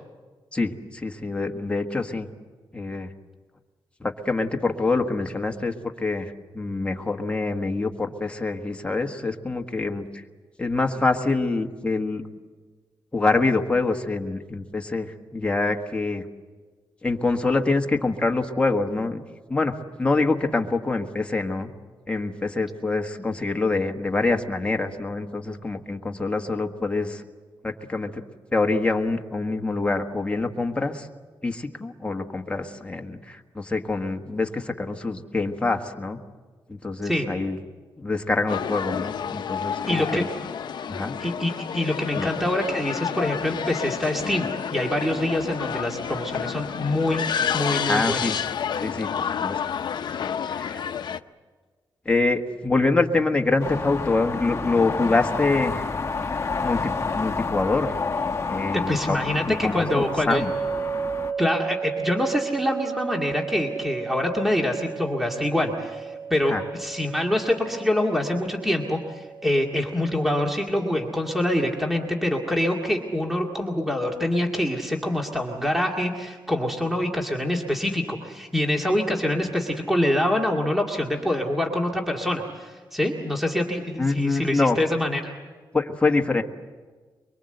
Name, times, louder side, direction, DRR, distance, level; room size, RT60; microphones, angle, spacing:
voice 1, 0.5-2.3 2.7-3.1 4.0-10.2 10.6-12.2 13.1-16.2 17.0-19.2 19.5-19.7 20.0-21.7 22.1-27.2 27.6-28.2 28.5-31.1 31.4-36.2 36.7-37.6 38.0-40.3 40.9-41.2 42.1-42.3 47.9-48.4 48.8-49.6 50.5-50.8 52.0-55.9 56.6-58.0 58.4-59.2 59.6-60.5 66.4-66.6 84.0-84.8 85.7-86.4, left 3 dB, 15° left, 4 dB, 1.4 m, -25 dB
sound 1, 38.5-51.2, left 8 dB, 65° left, 0.7 m, -30 dB
voice 2, 39.9-40.2 41.2-47.2 47.5-48.4 58.7-60.4 61.4-85.3, left 1 dB, 5° right, 1 dB, 2.1 m, -25 dB
sound 2, 53.6-61.3, left 4 dB, 35° left, 1.2 m, -29 dB
sound 3, 60.3-73.4, right 6 dB, 70° right, 2.1 m, -35 dB
23.5 x 23.5 x 7.9 m, 1.4 s
wide cardioid pair, 145°, 8 cm